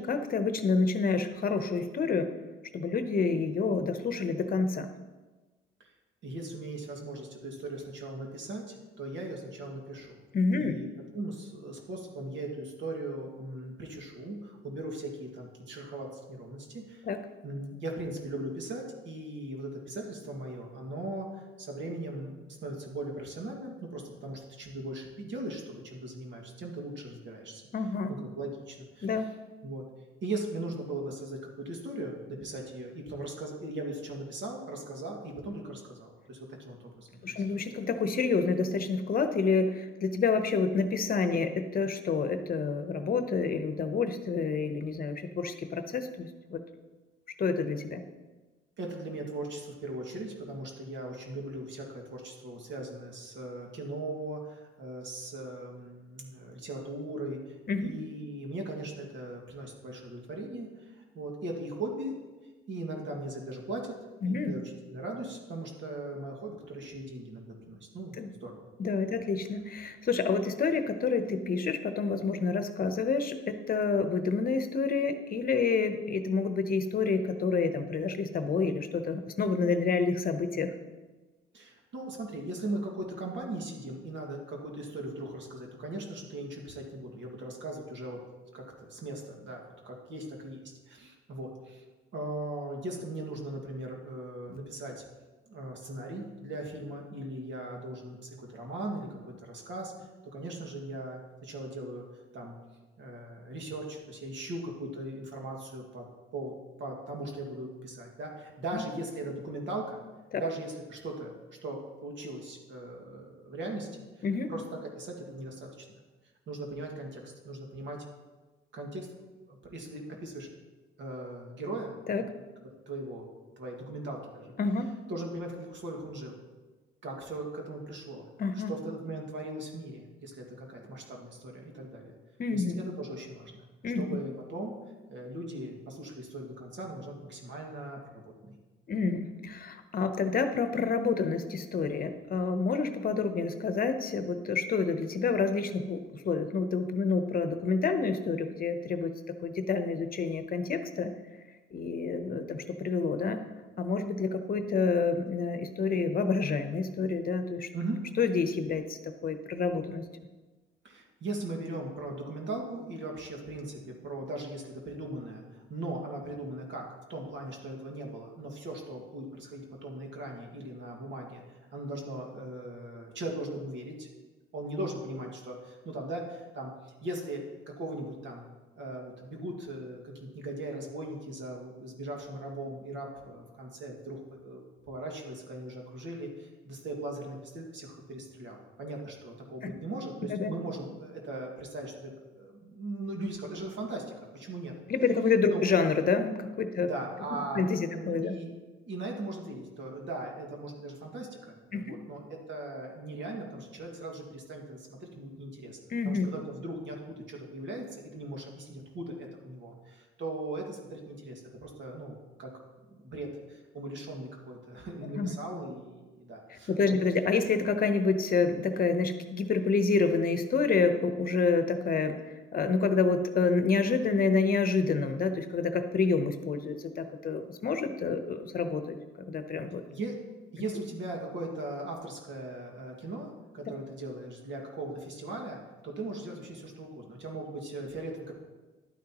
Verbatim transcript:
Как ты обычно начинаешь хорошую историю, чтобы люди ее дослушали до конца? Если у меня есть возможность эту историю сначала написать, то я ее сначала напишу. И Мгм. таким с способом я эту историю, м, причешу, уберу всякие там какие-то шероховатости, неровности. Так. М, я, в принципе, люблю писать, и вот это писательство мое, оно со временем становится более профессиональным. Ну, просто потому что ты чем ты больше пи делаешь что-то, чем ты занимаешься, тем ты лучше разбираешься. Ага. Ну, как бы логично. Да. Вот. И если мне нужно было бы создать какую-то историю, дописать ее, и потом рассказа я бы её сначала написал, рассказал, и потом только рассказал. То есть вот таким вот образом. Слушай, ну звучит как такой серьезный достаточно вклад. Или для тебя вообще вот написание- это что? Это работа или удовольствие, или, не знаю, вообще творческий процесс? То есть вот что это для тебя? Это для меня творчество в первую очередь, потому что я очень люблю всякое творчество, вот связанное с, э, кино, э, с, м, литературой. Мгм. И мне, конечно, это приносит большое удовлетворение. Вот. И это и хобби, и иногда мне за это даже платят. И тогда я Мгм. очень сильно радуюсь, потому что мое хобби, которое еще и деньги иногда приносит. Ну, Т здорово. да, это отлично. Слушай, а вот истории, которые ты пишешь, потом, возможно, рассказываешь, это выдуманные истории или это могут быть и истории, которые там произошли с тобой или что-то основано на реальных событиях? Ну, смотри, если мы в какой-то компании сидим и надо какую-то историю вдруг рассказать, то, конечно, что я ничего писать не буду. Я буду рассказывать уже вот как-то с места, да, вот как есть, так и есть. Вот. А, если мне нужно, например, э, написать, а, сценарий для фильма или я должен написать какой-то роман или какой-то рассказ, то, конечно же, я сначала делаю там, э, ресерч, то есть я ищу какую-то информацию по по по тому, что я буду писать, да. Даже Мгм. если это документалка, Так. даже если это что-то, что получилось, э, в реальности, Мгм. просто так описать этого недостаточно. Нужно понимать контекст, нужно понимать контекст. Э, п если ты описываешь, э, героя, ну, Так. тв твоего твоей документалки даже, Ага. должен понимать, в каких условиях он жил, как всё к этому пришло, что в Ага. этот момент творилось в мире, если это какая-то масштабная история и так далее. То есть это Мгм. тоже очень важно, Мгм. чтобы потом, э, люди послушали историю до конца, она должна быть максимально проработанной. М. А тогда про проработанность истории. А, можешь поподробнее рассказать, вот что это для тебя в различных у условиях? Ну, вот ты упомянул про документальную историю, где требуется такое детальное изучение контекста и, э, там что привело, да. А может быть, для какой-то, э, истории воображаемой истории, да? То есть ш Мгм. что здесь является такой проработанностью? Если мы берем про документалку или вообще, в принципе, про даже если это придуманная, но она придумана как? В том плане, что этого не было, но всё, что будет происходить потом на экране или на бумаге, оно должно, э, человек должен этому верить. Он не должен понимать, что, ну, там, да, там, если какого-нибудь там, э, вот бегут, э, какие-нибудь негодяи-разбойники за у сбежавшим рабом, и раб, э, в конце вдруг п э, поворачивается, когда они уже окружили, достает лазерный пистолет и всех их перестрелял. Понятно, что такого быть не может. То есть Да-да. мы можем, э, это представить, что это, э, ну, люди скажут: "Это же фантастика, почему нет?" Либо это какой-то другой Ну жанр, да? Какой-то да, а, фэнтези м, такой, да? и и на это можно ответить, то да, это может быть даже фантастика, э, вот, Мгм. но это нереально, потому что человек сразу же перестанет это смотреть, ему будет неинтересно. Потому что когда у Мгм. тебя вдруг ниоткуда чё-то появляется, и ты не можешь объяснить, откуда это у него, то это смотреть неинтересно. Это просто, ну, как бред умалишенный какой-то Ага. написал, и да. Ну, подожди Вот. подожди, а если это какая-нибудь, э, такая, знаешь, ги гиперболизированная история, у уже такая, э, ну, когда вот, э, неожиданное на неожиданном, да, то есть когда как прием используется, так это сможет, э, э, сработать, когда прям вот Е если у Мгм. тебя какое-то авторское, э, кино, Да. которое ты делаешь для какого-то фестиваля, то ты можешь делать вообще всё, что угодно. У тя могут быть, э, фиолетовые ка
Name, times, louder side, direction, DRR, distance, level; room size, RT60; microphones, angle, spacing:
voice 1, 0.0-2.3 2.7-4.9 10.3-10.7 17.1-17.2 27.7-28.1 29.0-29.3 37.2-46.6 47.4-48.0 57.7-57.9 64.2-64.5 68.2-68.3 68.8-80.7 108.7-108.8 110.3-110.4 114.2-114.5 122.1-122.2 124.6-124.9 128.4-128.7 132.4-132.8 133.8-134.0 138.9-149.1 149.4-151.1 151.7-153.4 153.8-157.7 158.2-160.0 190.3-190.5 194.9-196.9 197.5-198.4 201.7-202.0 205.9-206.3 215.2-215.3 216.5-222.2 222.5-229.0 229.3-229.8, left 4 dB, 45° left, 9 dB, 0.8 m, -28 dB
voice 2, 6.2-10.2 10.5-10.9 11.1-17.0 17.4-27.6 28.1-29.1 29.6-29.9 30.2-37.4 48.8-57.6 57.8-62.2 62.7-64.0 64.2-68.6 69.0-69.1 81.5-88.2 88.5-91.8 92.1-95.0 95.5-102.1 102.3-102.6 103.0-106.1 106.3-110.0 110.3-111.3 111.6-115.9 116.5-118.0 118.7-120.5 121.0-122.0 122.6-123.3 123.6-124.5 125.1-126.4 127.0-132.1 132.5-133.6 134.0-134.7 135.1-138.6 157.7-158.0 160.8-174.1 174.5-178.5 178.8-194.7 195.5-195.7 196.7-198.5 198.9-205.8 206.0-212.5 212.9-216.9 229.9-230.1 230.5-233.3 233.5-238.3, right 2 dB, 70° right, 1 dB, 2.0 m, -39 dB
11.5 x 9.4 x 3.0 m, 1.2 s
cardioid pair, 90°, 20 cm